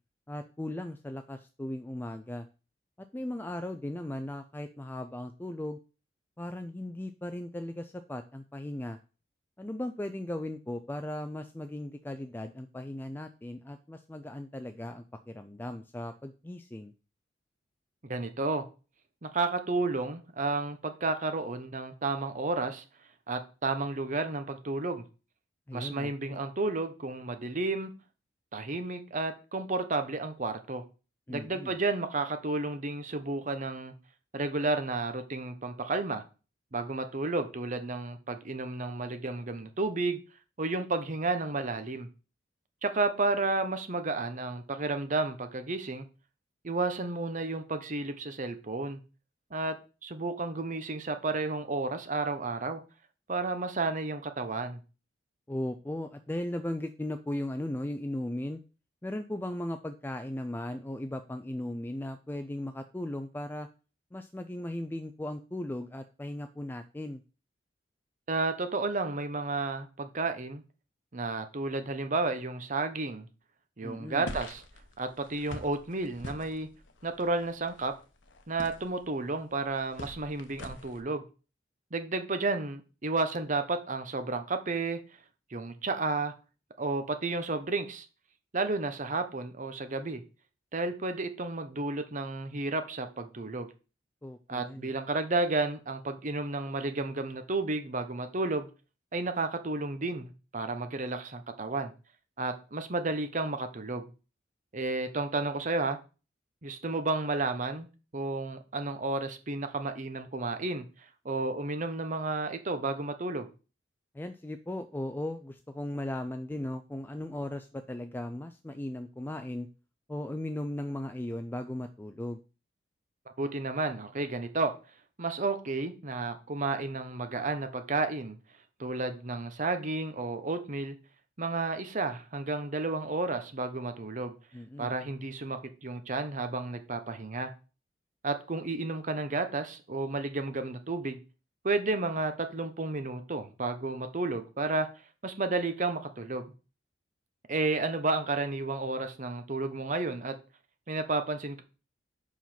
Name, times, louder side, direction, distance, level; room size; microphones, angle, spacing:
voice 1, 0.3-2.5 3.1-5.8 6.4-9.0 9.6-16.9 25.7-26.4 31.3-31.8 55.5-58.6 59.0-63.7 64.1-67.2 73.8-74.3 94.2-94.9 114.1-119.7 120.1-122.4 134.5-134.9, left 1 dB, 10° left, 0.4 m, -37 dB
voice 2, 18.1-18.6 19.2-22.8 23.3-25.0 25.7-27.9 28.5-30.8 31.3-33.9 34.3-36.2 36.7-40.2 40.6-42.1 42.8-46.0 46.6-49.0 49.5-49.8 50.0-52.8 53.3-54.8 68.3-70.6 71.1-73.3 73.8-74.6 75.0-76.7 77.0-77.9 78.5-81.2 81.9-85.0 85.5-86.3 86.8-88.1 88.5-90.2 90.7-93.7 94.5-98.7 99.1-101.9 102.4-104.1 104.7-106.0 106.6-107.9 108.1-110.9 111.2-113.5 123.4-124.7 125.2-128.4 128.8-131.0 131.4-134.3 134.8-137.5 138.2-141.2 141.6-144.9 145.2-146.4 147.5-150.4 150.9-151.6, right 3 dB, 40° right, 0.9 m, -32 dB
sound 1, 74.3-81.0, left 2 dB, 90° left, 0.9 m, -46 dB
5.3 x 5.0 x 5.8 m
head